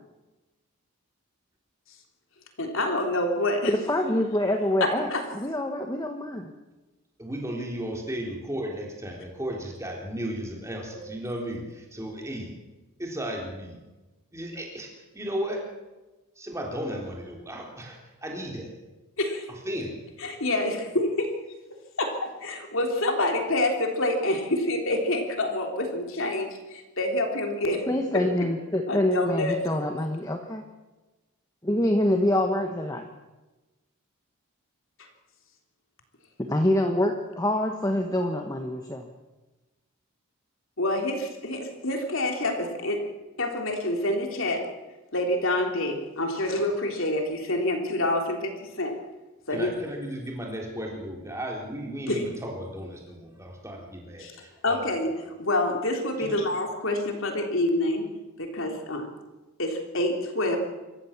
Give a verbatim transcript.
And I don't know what. The parking is wherever we're at. We all right. We don't mind. We're going to leave you on stage with Corey next time. And Corey just got millions of answers. You know what I mean? So, hey, it's all right with me. You know what? Somebody don't have money, though. I, I need that. I'm feeling. Yeah. Well, somebody pass the plate and see if they can't come up with some change that help him get. Please say him the young man who's throwing up money, okay? We need him to be all right tonight. Now he done work hard for his donut money, Michelle. Well, his his his cash app is in, information is in the chat, Lady Don D. I'm sure he would appreciate it if you send him two dollars and fifty cents. So can, I, can I just get my next question? I, we we ain't even talk about donuts no more. I'm starting to get mad. Okay, well, this will be the last question for the evening because um, it's eight twelve.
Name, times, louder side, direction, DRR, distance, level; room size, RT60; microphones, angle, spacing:
voice 1, 2.6-3.7 4.8-5.2 10.9-11.0 19.2-19.4 20.2-21.3 22.0-27.8 28.1-28.2 28.9-29.6 40.8-43.0 43.4-44.6 45.1-49.0 49.5-49.7 52.1-52.2 54.2-54.3 54.6-58.1 58.4-59.1 59.6-60.6, left 1 dB, 60° left, 3 dB, 3.5 m, -27 dB
voice 2, 3.7-6.5 27.9-30.6 31.6-33.1 36.5-39.0, left 1 dB, 15° left, 4 dB, 1.2 m, -26 dB
voice 3, 7.2-12.6 13.0-13.8 14.3-15.7 16.4-18.7 19.7-20.0 49.5-54.9 56.2-56.4, equal, 15° right, 0 dB, 3.6 m, -35 dB
25.5 x 14.5 x 7.3 m, 1.1 s
head